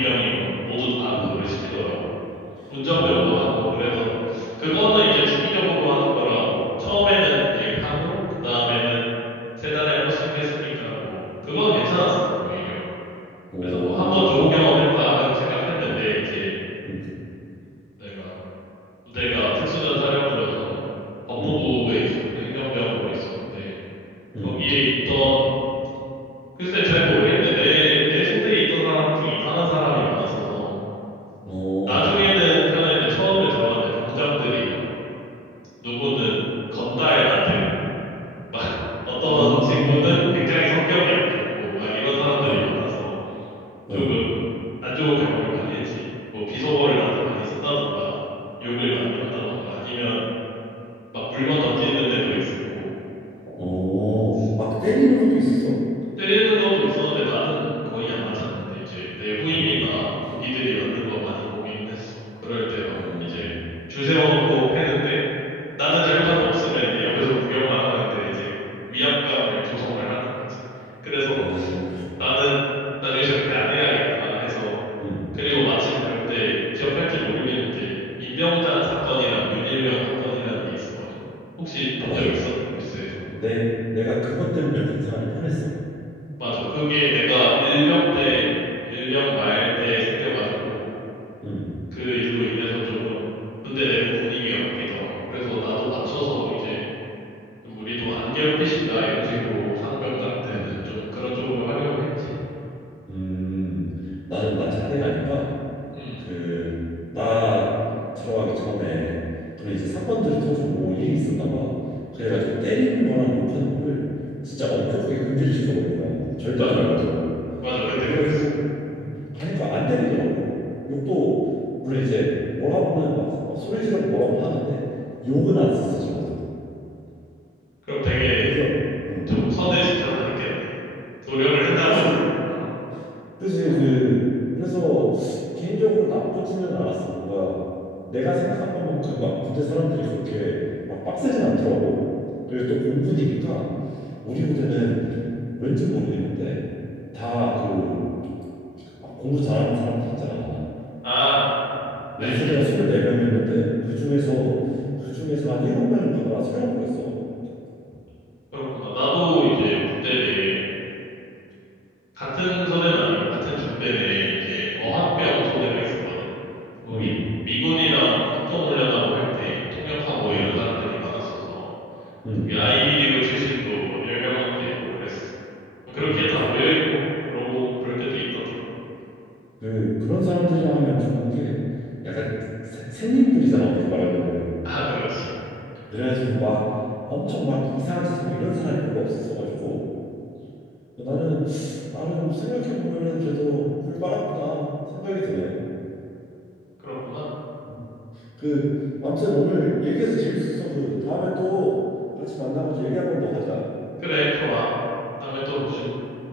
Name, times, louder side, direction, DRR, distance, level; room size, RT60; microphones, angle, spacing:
voice 1, 0.0-2.1 2.7-8.1 8.4-9.0 9.6-12.8 13.7-16.6 18.0-18.3 19.1-20.8 21.3-23.7 24.4-25.5 26.6-30.8 31.9-34.7 35.8-36.4 36.7-37.7 38.5-38.7 39.2-43.1 43.9-44.4 44.8-46.0 46.3-48.2 48.6-50.2 51.3-52.9 56.2-62.1 62.4-63.0 63.3-63.5 63.9-65.2 65.7-68.5 68.9-70.4 71.0-71.7 72.2-72.6 73.0-74.7 75.4-81.1 81.6-83.1 86.4-88.5 88.9-90.8 91.9-93.2 93.6-96.8 97.6-102.3 105.9-106.2 116.6-116.9 117.6-118.1 127.9-128.5 129.3-130.7 131.3-132.1 132.6-132.7 151.0-151.5 152.2-152.3 158.5-159.8 160.0-160.6 162.2-166.2 166.8-167.1 167.5-171.6 172.4-175.2 175.9-177.0 177.3-178.5 184.6-185.3 196.8-197.3 204.0-204.7 205.2-205.9, equal, 55° left, -11 dB, 1.0 m, -22 dB
voice 2, 2.9-3.6 4.7-4.8 13.5-14.3 15.9-16.0 16.8-17.0 21.4-21.6 24.3-24.5 31.4-32.1 39.2-40.1 42.4-42.6 43.9-44.1 53.6-55.8 59.5-59.7 62.9-63.6 71.3-72.0 75.0-75.2 82.0-82.3 83.3-85.7 91.4-91.7 96.0-96.1 100.4-100.7 103.1-103.8 104.3-105.5 106.2-106.7 107.1-107.7 108.1-109.2 109.6-111.7 112.1-114.0 114.4-117.3 118.0-118.6 118.9-119.0 119.3-120.5 120.9-121.3 121.8-124.8 125.2-126.4 128.4-128.7 129.0-129.3 131.9-132.1 133.4-134.2 134.5-137.5 138.1-140.6 140.9-141.9 142.5-143.6 144.2-145.0 145.6-146.6 147.1-148.0 149.0-150.6 152.2-154.5 155.0-157.2 164.8-165.0 166.9-167.2 170.3-170.5 172.2-172.5 176.0-176.2 179.6-181.5 182.0-182.3 182.7-184.5 185.9-186.6 187.0-189.8 191.0-195.5 197.6-197.8 198.4-198.6 199.0-201.7 202.2-203.6 205.6-205.8, equal, 25° left, -15 dB, 0.7 m, -23 dB
3.2 x 2.1 x 2.5 m, 2.6 s
head